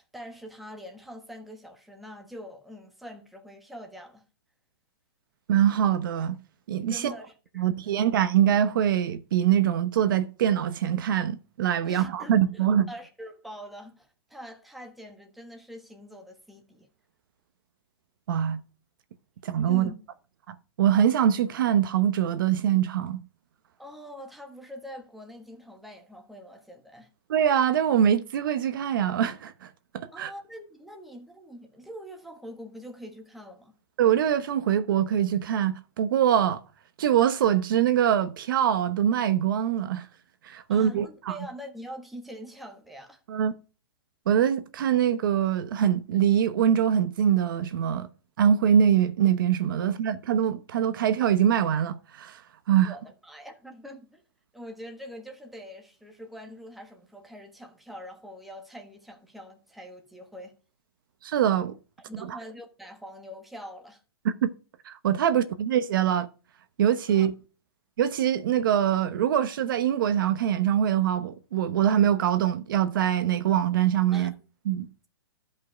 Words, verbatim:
但是他连唱三个小时，那就嗯算值回票价了，蛮好的。你现真的是。场体验感应该会比那种坐在电脑前看 live 要好很多很多。那是包的，他他简直真的是行走的 C D。哇，讲的我嗯，我很想去看陶喆的现场。哦，他不是在国内经常办演唱会吗？现在。对呀，但我没机会去看呀。哦，那你那你那你六月份回国不就可以去看了吗？对，我六月份回国可以去看，不过据我所知，那个票都卖光了，我都啊，那没对呀，那你要提前抢的呀。嗯，我在看那个很离温州很近的什么安徽那那边什么的，他他都他都开票已经卖完了。啊，我的妈呀！我觉得这个就是得实时关注他什么时候开始抢票，然后要参与抢票才有机会，是的，的话就买黄牛票了。我太不熟悉这些了，尤嗯，其尤其那个，如果是在英国想要看演唱会的话，我我我都还没有搞懂要在哪个网站上面。嗯。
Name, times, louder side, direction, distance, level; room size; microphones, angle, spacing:
voice 1, 0.0-4.2 6.9-8.0 11.8-16.9 19.6-19.9 23.8-27.1 30.1-33.7 40.7-43.2 49.8-49.9 52.8-54.2 54.5-60.5 62.1-64.0 67.1-67.3 74.1-74.3, equal, ahead, 1.3 m, -44 dB
voice 2, 5.5-6.4 6.7-7.1 7.6-12.9 18.3-18.6 19.4-19.9 20.5-23.2 27.3-30.3 34.0-36.6 37.0-40.1 40.4-41.4 43.3-43.5 44.3-48.1 48.4-52.4 52.7-52.9 61.2-61.8 62.3-62.4 64.2-64.5 64.8-66.3 66.8-67.3 68.0-74.3 74.7-74.9, right 9 dB, 55° right, 1.0 m, -23 dB
12.5 x 5.4 x 5.2 m
hypercardioid pair, 160°, 13 cm